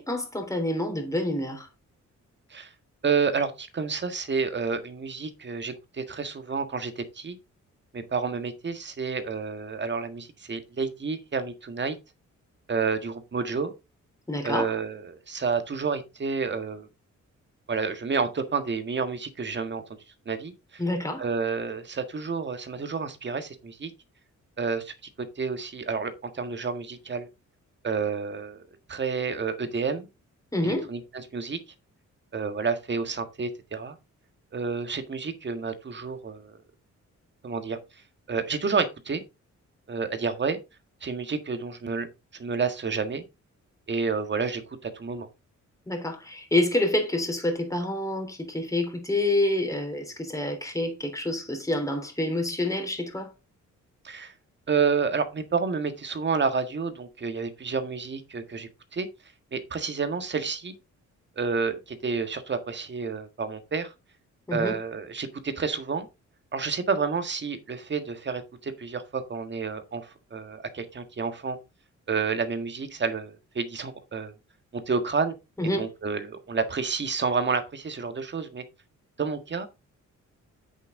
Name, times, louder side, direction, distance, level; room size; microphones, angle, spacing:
voice 1, 0.0-1.7 14.3-14.7 20.8-21.2 30.5-30.9 45.9-53.3 64.5-64.8 75.6-75.9, left 1 dB, 10° left, 3.3 m, -27 dB
voice 2, 3.0-7.4 7.9-12.0 12.7-13.7 14.4-16.9 17.7-19.8 20.2-20.8 21.2-23.9 24.6-27.3 27.8-28.6 28.9-30.1 30.6-31.6 32.3-34.0 34.5-36.6 37.4-37.8 38.3-39.2 39.9-40.6 41.0-42.1 42.4-43.2 43.9-45.3 54.0-54.3 54.7-59.1 59.5-60.7 61.4-63.9 64.5-66.1 66.5-71.6 72.1-74.3 74.7-75.3 75.8-78.6 79.2-79.7, right 5 dB, 40° right, 1.7 m, -30 dB
8.3 x 7.2 x 3.7 m
cardioid pair, 110°, 29 cm